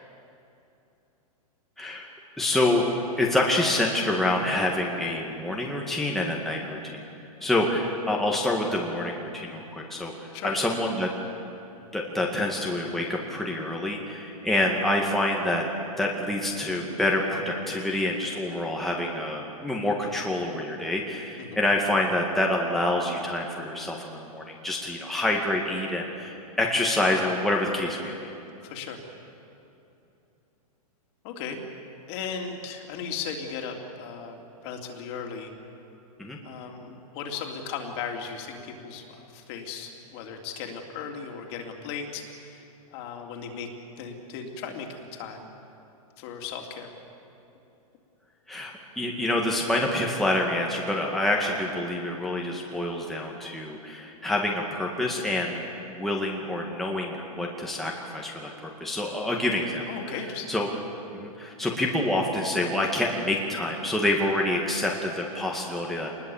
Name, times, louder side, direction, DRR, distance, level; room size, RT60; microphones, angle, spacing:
voice 1, 1.8-2.1 2.4-2.9 3.2-7.0 7.4-11.1 11.9-15.7 16.0-28.3 36.2-36.4 48.5-60.2 60.5-60.7 61.1-66.1, left 1 dB, ahead, -2 dB, 1.9 m, -27 dB
voice 2, 28.6-29.0 31.2-31.6 32.1-35.5 36.4-42.6 42.9-43.7 44.0-45.5 46.2-46.9 59.9-60.5, left 6 dB, 45° left, 2 dB, 3.1 m, -37 dB
26.0 x 20.5 x 7.3 m, 2.8 s
hypercardioid pair, 145°, 20 cm